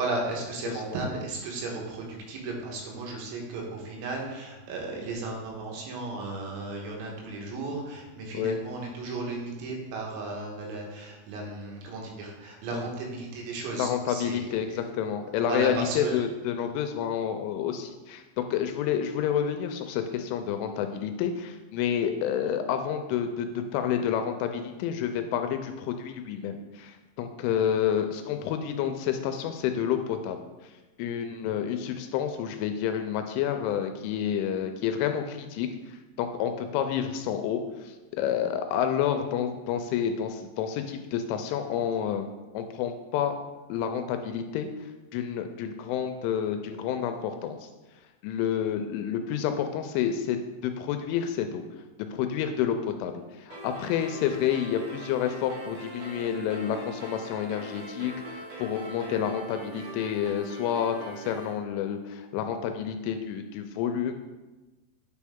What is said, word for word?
Voilà, est-ce que c'est rentable? Est-ce que c'est reproductible? Parce que moi, je sais qu'au final, euh, les innovations, euh, il y en a tous les jours, mais Ouais, finalement, on est toujours limité par euh, bah, la, la, hum, comment dire, la rentabilité des la choses. C'est, rentabilité, exactement, et la voilà, parce réalité que, de, de nos besoins au- aussi. Donc, euh, je voulais, je voulais revenir sur cette question de rentabilité, mais euh, avant de, de, de parler de la rentabilité, je vais parler du produit lui-même. Donc, euh, ce qu'on produit dans ces stations, c'est de l'eau potable, une, une substance, ou je vais dire une matière euh, qui est, euh, qui est vraiment critique. Donc, on ne peut pas vivre sans eau. Euh, alors, dans, dans ces, dans, ce dans ce type de station, on ne prend pas la rentabilité d'une, d'une grande, euh, d'une grande importance. Le, le plus important, c'est, c'est de produire cette eau, de produire de l'eau potable. Après, c'est vrai, il y a plusieurs efforts pour diminuer la, la consommation énergétique, pour augmenter la rentabilité, euh, soit concernant le- la rentabilité du, du volume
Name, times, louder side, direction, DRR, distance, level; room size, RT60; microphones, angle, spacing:
voice 1, 0.0-14.8 15.4-16.2 16.6-16.7, right 3 dB, 75° right, -1 dB, 3.4 m, -35 dB
voice 2, 13.8-30.7 31.0-42.3 42.5-43.4 43.7-47.7 48.2-51.6 52.0-64.1, left 9 dB, 85° left, 7 dB, 2.9 m, -29 dB
sound 1, 53.5-61.5, right 1 dB, 55° right, 2.8 m, -42 dB
9.3 x 4.8 x 3.5 m, 1.2 s
omnidirectional pair, 5.7 m